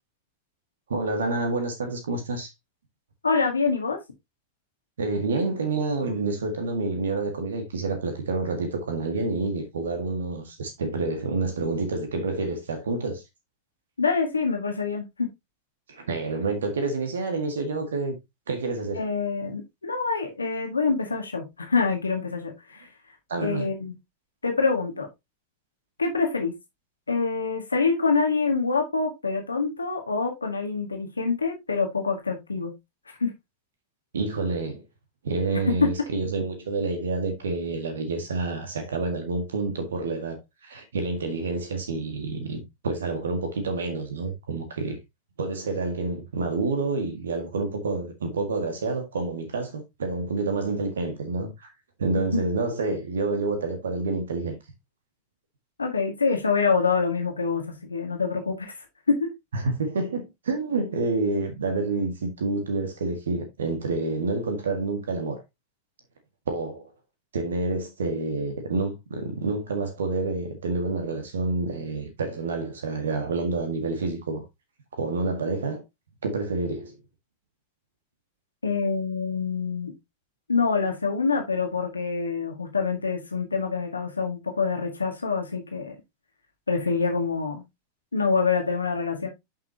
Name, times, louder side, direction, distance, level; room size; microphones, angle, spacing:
voice 1, 0.9-2.5 5.0-13.2 15.9-18.2 18.5-19.0 23.3-23.7 34.1-34.8 35.2-45.0 45.4-51.7 52.0-54.6 59.5-65.4 66.5-66.9 67.3-74.4 74.9-75.8 76.2-77.0, right 3 dB, 65° right, 1.7 m, -28 dB
voice 2, 3.2-4.0 14.0-15.3 18.9-22.9 23.4-23.9 24.4-25.1 26.0-26.5 27.1-32.7 33.2-33.3 35.8-36.1 52.1-52.4 55.8-59.3 78.6-79.9 80.5-86.0 86.7-87.6 88.1-89.3, left 4 dB, 75° left, 1.9 m, -26 dB
9.8 x 5.9 x 2.8 m
figure-of-eight pair, 90°, 0 cm